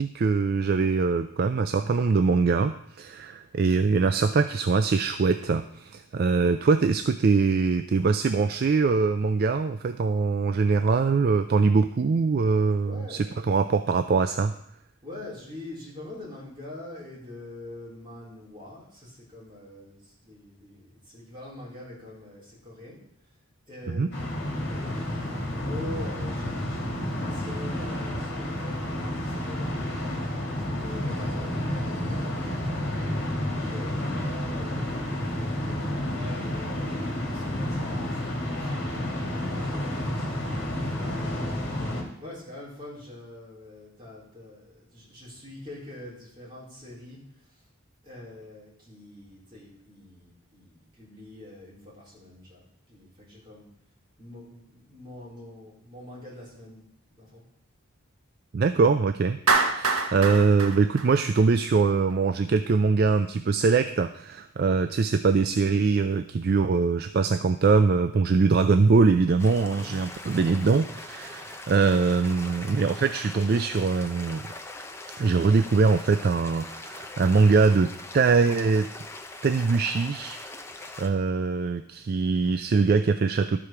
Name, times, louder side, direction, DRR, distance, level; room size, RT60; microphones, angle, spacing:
voice 1, 0.0-13.2 13.5-14.5 23.9-24.1 58.5-74.4 75.2-78.9 79.4-80.4 81.0-83.6, right 4 dB, 45° right, 9 dB, 0.3 m, -23 dB
voice 2, 12.8-13.3 15.0-23.0 23.7-24.7 25.0-30.1 30.5-35.0 35.4-40.4 40.9-47.6 48.0-53.7 54.2-56.9 57.2-57.4 69.7-69.9, left 1 dB, 20° right, -8 dB, 4.0 m, -44 dB
sound 1, 24.1-42.0, left 1 dB, 50° left, 2.1 m, -30 dB
Clapping, 59.5-61.8, right 4 dB, 75° right, 1.0 m, -25 dB
Flowing Water at Buttsbury Wash, 69.4-81.1, left 2 dB, 10° left, 0.6 m, -42 dB
12.5 x 4.9 x 5.8 m, 0.71 s
head